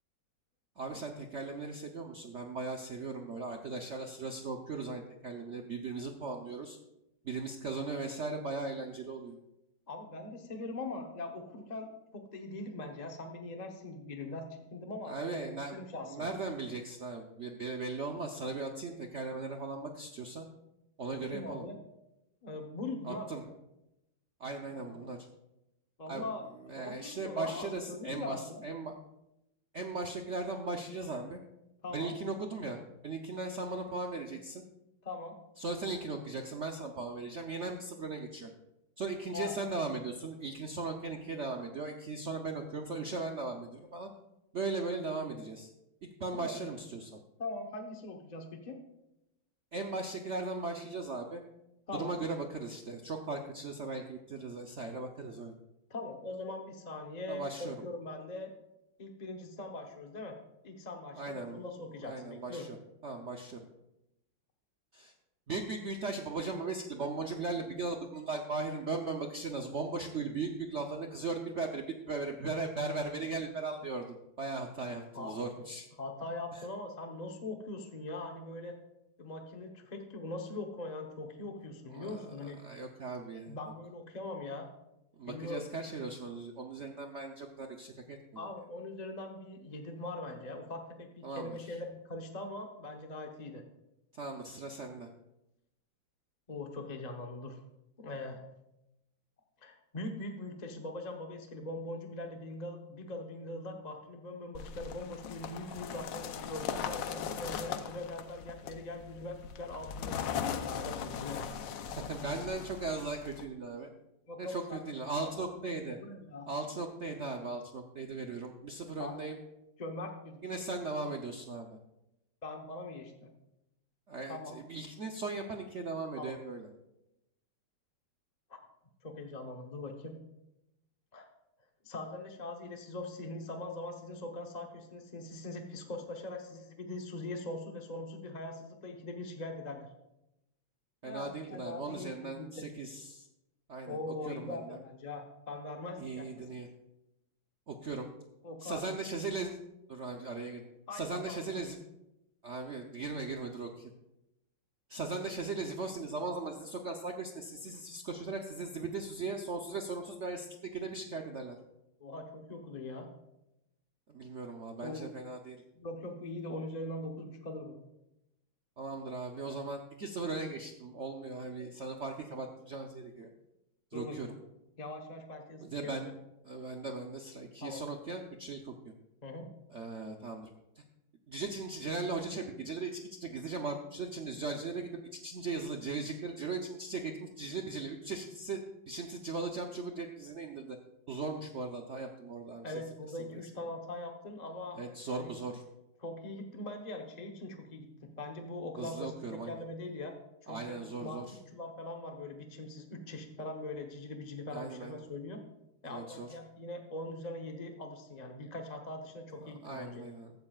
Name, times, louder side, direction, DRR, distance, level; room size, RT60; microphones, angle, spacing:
voice 1, 0.8-6.8 7.2-9.4 15.1-15.8 16.1-20.5 21.0-21.6 23.0-23.4 24.4-25.2 26.1-26.2 26.7-28.9 29.7-31.4 31.9-34.6 35.6-38.5 39.0-44.1 44.5-45.7 46.2-47.2 49.7-51.4 51.9-55.5 57.3-57.8 61.1-61.6 62.0-62.7 63.0-63.6 64.9-65.1 65.5-75.9 76.5-76.6 81.9-83.6 85.2-88.2 91.2-91.8 94.2-95.1 111.8-113.9 114.4-116.0 116.5-119.4 120.4-121.7 124.1-126.7 141.0-143.3 143.7-144.0 144.3-144.8 146.0-146.7 147.7-148.1 148.6-149.6 149.9-150.6 150.9-151.8 152.4-153.9 154.9-161.6 164.1-165.6 168.8-173.3 173.9-174.3 175.6-176.1 176.4-178.7 179.7-180.5 180.8-180.9 181.3-190.8 191.1-192.7 193.2-193.4 194.8-195.6 198.8-199.6 200.5-201.4 204.5-205.0 205.8-206.3 209.4-210.3, right 3 dB, 55° right, 3 dB, 0.8 m, -38 dB
voice 2, 9.9-16.3 21.1-21.8 22.4-23.5 24.7-25.1 26.0-28.6 31.8-32.1 35.0-35.3 39.3-39.6 46.3-46.6 47.4-48.8 51.9-52.2 55.9-58.5 59.0-60.4 60.6-62.7 75.1-75.7 76.0-78.7 79.2-82.6 83.5-84.7 85.3-85.7 88.3-93.6 96.5-97.6 98.0-98.4 99.6-111.6 112.5-112.6 114.3-114.8 115.2-115.4 115.7-116.5 119.0-119.2 119.8-120.4 121.0-121.3 122.4-123.3 124.3-124.6 126.1-126.4 128.5-128.6 129.0-130.2 131.1-131.3 131.8-139.9 141.0-142.7 143.9-146.4 148.4-148.9 150.9-151.4 162.0-163.1 164.8-165.1 165.7-167.8 171.6-171.7 173.9-174.4 174.8-176.1 177.6-177.8 179.2-179.5 192.6-195.3 196.0-200.1 200.5-201.2 201.5-205.4 205.8-210.0, left 2 dB, 30° left, 3 dB, 0.8 m, -42 dB
sound 1, 104.5-113.4, left 8 dB, 75° left, 1.4 m, -39 dB
15.0 x 13.0 x 2.4 m, 0.89 s
omnidirectional pair, 2.1 m